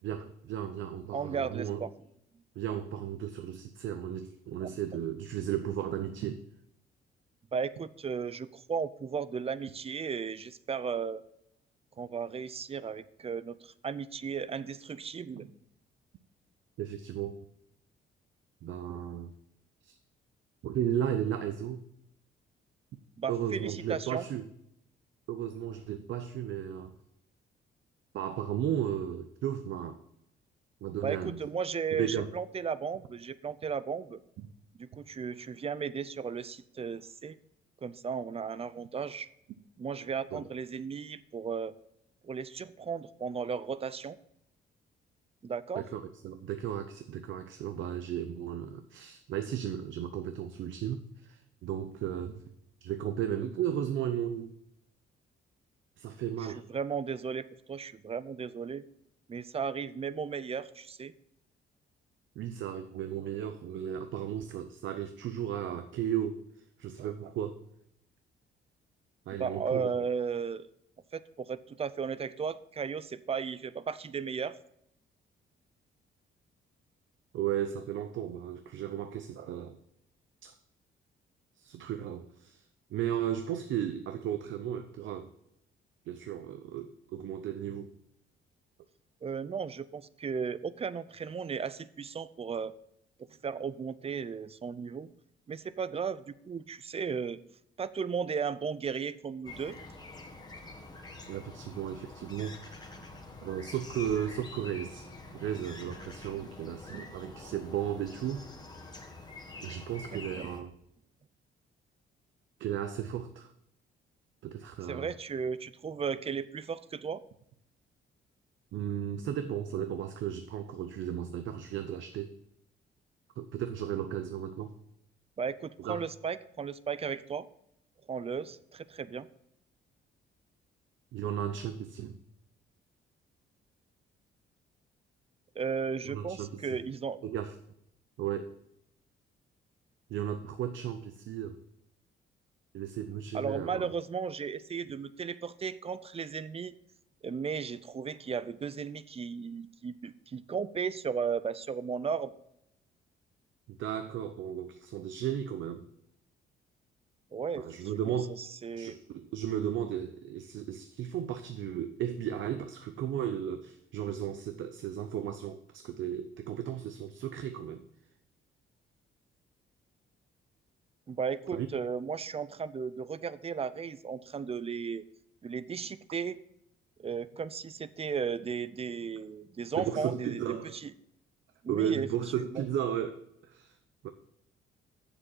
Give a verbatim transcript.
Viens, viens, viens, on part, On euh, garde nous, l'espoir. on- viens, on part nous deux sur le site serre, on, est- on essaie de- d'utiliser le pouvoir d'amitié. Bah écoute, euh, je crois au pouvoir de l'amitié et j'espère euh, qu'on va réussir avec euh, notre amitié indestructible. Effectivement. Ben, ok, il est là, il est là, Aizo. Bah Heureusement, je l'ai pas félicitations. su. Heureusement, je l'ai pas su, mais euh, bah, apparemment, euh, Théof m'a m'a donné Bah un écoute, moi j'ai j'ai dégât. planté la bombe, j'ai planté la bombe. Du coup, tu, tu viens m'aider sur le site euh, C. Comme ça, on a un avantage. Moi, je vais Ouais. attendre les ennemis pour, euh, pour les surprendre pendant leur rotation. D'accord? D'accord, excellent. D'accord, ex- d'accord, excellent. Bah, j'ai mon, euh, bah, ici, j'ai ma j'ai ma compétence ultime. Donc, euh, je vais camper, mais heureusement, ils m'ont ça fait Je mal. suis vraiment désolé pour toi, je suis vraiment désolé. Mais ça arrive même au meilleur, tu sais. Oui, ça arrive même au meilleur, mais apparemment, ça, ça arrive toujours à K O. Je sais pas pourquoi. Ah, ils Bah, m'entourent. euh, en fait, pour être tout à fait honnête avec toi, Caio, c'est pas, il fait pas partie des meilleurs. Ouais, ça fait longtemps bah, que j'ai remarqué cette, euh, ce truc-là. Mais euh, je pense qu'avec l'entraînement, il pourra, bien sûr, euh, augmenter le niveau. Euh, non, je pense que aucun entraînement n'est assez puissant pour, euh, pour faire augmenter euh, son niveau. Mais c'est pas grave, du coup, tu sais, euh, pas tout le monde est un bon guerrier comme nous deux. Effectivement, effectivement. Euh, sauf que, sauf que Reyes. Reyes, j'ai l'impression qu'il a ses- avec ses bombes et tout, je pense qu'elle est, euh, qu'elle est assez forte. Peut-être. C'est euh, vrai, tu, tu trouves euh, qu'elle est plus forte que toi? hmm, ça dépend, ça dépend parce que j'ai pas encore utilisé mon sniper, je viens de l'acheter. Pe- Peut-être que j'aurai l'occasion maintenant. Bah écoute, prends le Regarde, spike, prends le spike avec toi. Prends-le, c'est très très bien. il y en a un champ ici. Euh, Il je y en a un champ pense ici. qu'ils ont. Fais gaffe. Ouais. Il y en a trois champs ici. Il essaie de me tirer. Alors euh, malheureusement, j'ai essayé de me téléporter contre les ennemis, mais j'ai trouvé qu'il y avait deux ennemis qui, qui, qui campaient sur, euh, bah, sur mon orbe. D'accord, bon, donc ils sont des génies quand même. Ouais, Bah, je me effectivement, ça demande, je, c'est. je me demande, est-ce est-ce qu'ils font partie du F B I? Parce que comment ils, genre, ils ont cette- ces informations? Parce que tes, tes compétences, elles sont secrètes quand même. Bah T'as écoute, vu? euh, moi je suis en train de, de regarder la raise, en train de les, de les déchiqueter euh, comme si c'était euh, des, des, des Des morceaux enfants, de des, des pizza. petits. Oui, Ouais, des morceaux de effectivement. pizza, ouais. Ouais.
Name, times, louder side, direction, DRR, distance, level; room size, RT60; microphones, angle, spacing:
voice 1, 0.0-1.8 2.6-6.4 15.3-15.5 16.8-17.4 18.6-19.3 19.8-19.9 20.6-21.8 23.3-24.5 25.3-26.9 28.1-30.0 30.8-31.4 31.9-32.3 34.4-34.5 40.3-40.4 45.7-52.4 52.8-54.6 56.0-56.6 62.4-66.4 66.8-67.6 69.3-70.0 77.3-79.8 80.4-80.5 81.6-82.6 82.9-85.3 86.1-88.0 101.3-102.8 103.4-105.1 105.3-108.5 109.6-110.7 112.6-113.5 114.4-115.1 118.7-122.3 123.4-124.7 125.8-126.0 131.1-132.2 136.0-136.6 137.2-137.5 138.2-138.5 140.1-141.6 142.7-143.9 153.7-155.9 157.6-158.4 158.8-167.8 171.5-171.7 179.8-180.8 181.7-183.7 184.0-184.1, right 10 dB, 75° right, 9 dB, 0.6 m, -35 dB
voice 2, 1.1-1.9 4.6-4.7 7.5-11.2 12.0-15.5 23.2-24.2 31.0-34.2 34.8-37.4 37.8-39.3 39.8-41.7 42.2-44.2 45.4-45.8 56.7-58.8 59.3-61.1 69.4-70.7 71.1-74.6 89.2-92.7 93.2-95.1 95.5-97.4 97.8-99.8 110.1-110.5 114.9-117.2 125.4-127.5 128.1-129.3 135.6-137.2 143.3-146.7 147.2-152.3 157.3-157.7 158.0-159.0 171.1-175.0 175.4-176.4 177.0-180.4 180.7-180.9 181.6-182.1 182.5-182.6, right 6 dB, 30° right, 17 dB, 0.5 m, -35 dB
sound 1, 99.4-110.6, left 2 dB, 20° left, 1.5 m, -47 dB
7.5 x 6.9 x 5.6 m, 0.77 s
cardioid pair, 90°, 20 cm